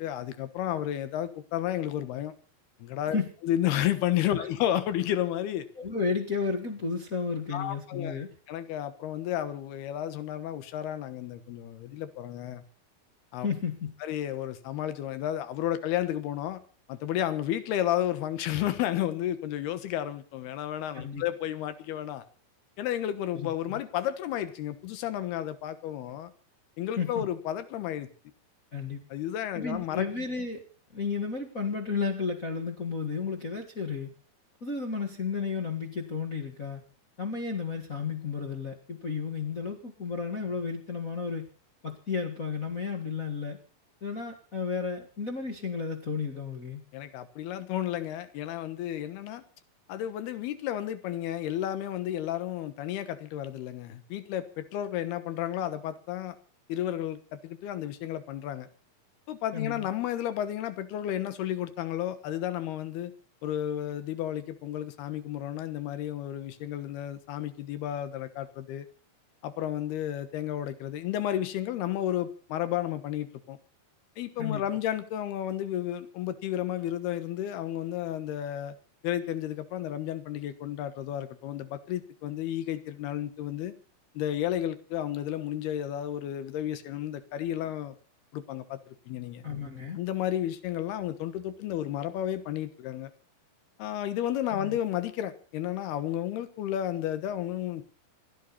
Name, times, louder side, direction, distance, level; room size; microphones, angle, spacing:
voice 1, 0.0-2.3 2.8-3.2 3.4-5.7 7.5-12.6 13.3-13.5 14.0-16.6 16.9-22.2 22.8-26.3 26.8-28.1 29.1-30.1 46.9-49.4 49.9-56.3 56.7-58.7 59.3-63.1 63.4-68.9 69.4-73.6 74.2-78.7 79.0-83.7 84.1-88.0 88.3-89.4 90.0-93.1 93.8-97.9, left 11 dB, 90° left, 3.3 m, -32 dB
voice 2, 5.8-8.3 13.4-13.9 20.9-21.3 23.3-23.8 27.0-27.3 28.7-29.0 29.5-30.6 30.9-34.1 34.6-36.8 37.2-41.5 41.8-43.6 44.0-46.8 59.5-59.9 74.4-74.8 89.4-90.0 94.5-94.8, left 5 dB, 40° left, 1.1 m, -33 dB
28.0 x 10.5 x 4.2 m
omnidirectional pair, 4.4 m